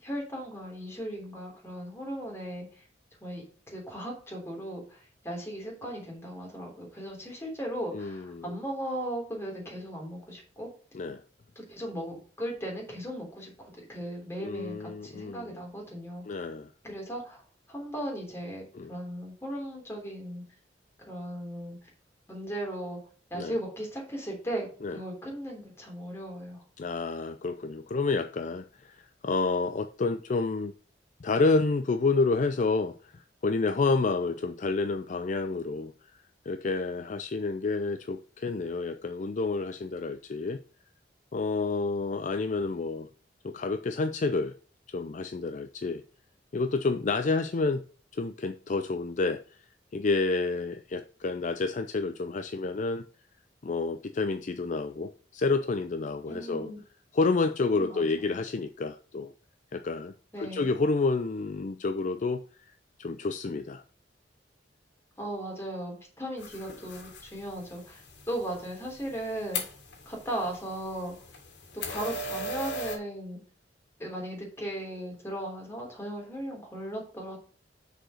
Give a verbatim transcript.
혈당과 인슐린과 그런 호르몬에 정말 그 과학적으로 야식이 습관이 된다고 하더라고요. 그래서 실 실제로 안 음. 먹으면은 계속 안 먹고 싶고 네. 또 계속 먹을 때는 계속 먹고 싶거든 그 매일매일 음 같이 생각이 음. 나거든요. 네. 그래서 한 번 이제 음. 그런 호르몬적인 그런 문제로 네. 야식을 먹기 시작했을 때 네. 그걸 끊는 게 참 어려워요. 아 그렇군요. 그러면 약간 어 어떤 좀 다른 부분으로 해서 본인의 허한 마음을 좀 달래는 방향으로 이렇게 하시는 게 좋겠네요. 약간 운동을 하신다랄지 어 아니면은 뭐 좀 가볍게 산책을 좀 하신다랄지 이것도 좀 낮에 하시면 좀 괜 더 좋은데 이게 약간 낮에 산책을 좀 하시면은 뭐 비타민 D도 나오고 세로토닌도 나오고 해서 음. 호르몬 쪽으로 또 얘기를 맞아요. 하시니까 또 약간 그쪽이 네. 호르몬적으로도 좀 좋습니다. 아 맞아요. 비타민 D가 또 중요하죠. 또 맞아요. 사실은 갔다 와서 또 바로 자면은 그 만약에 늦게 들어가서 저녁을 설령 걸렀더라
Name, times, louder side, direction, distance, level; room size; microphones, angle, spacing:
voice 1, 0.0-2.7 3.2-10.7 11.5-16.5 16.8-17.4 17.7-20.4 21.0-21.8 22.3-23.0 23.3-26.6 56.2-56.8 57.6-58.0 60.3-60.7 65.2-69.6 70.0-71.1 71.7-73.4 74.0-77.4, equal, 15° left, 3.4 m, -37 dB
voice 2, 7.9-8.5 10.9-11.2 14.4-15.6 16.3-16.7 18.7-18.9 23.3-23.5 24.8-25.0 26.8-30.7 31.2-35.9 36.5-40.6 41.3-43.1 43.4-44.5 44.9-46.0 46.5-47.8 48.1-49.4 49.9-53.1 53.6-56.7 57.1-59.3 59.7-62.4 63.0-63.8, left 3 dB, 45° left, 0.4 m, -29 dB
sound 1, 66.4-73.0, left 1 dB, 75° left, 2.0 m, -39 dB
6.4 x 4.9 x 6.3 m
head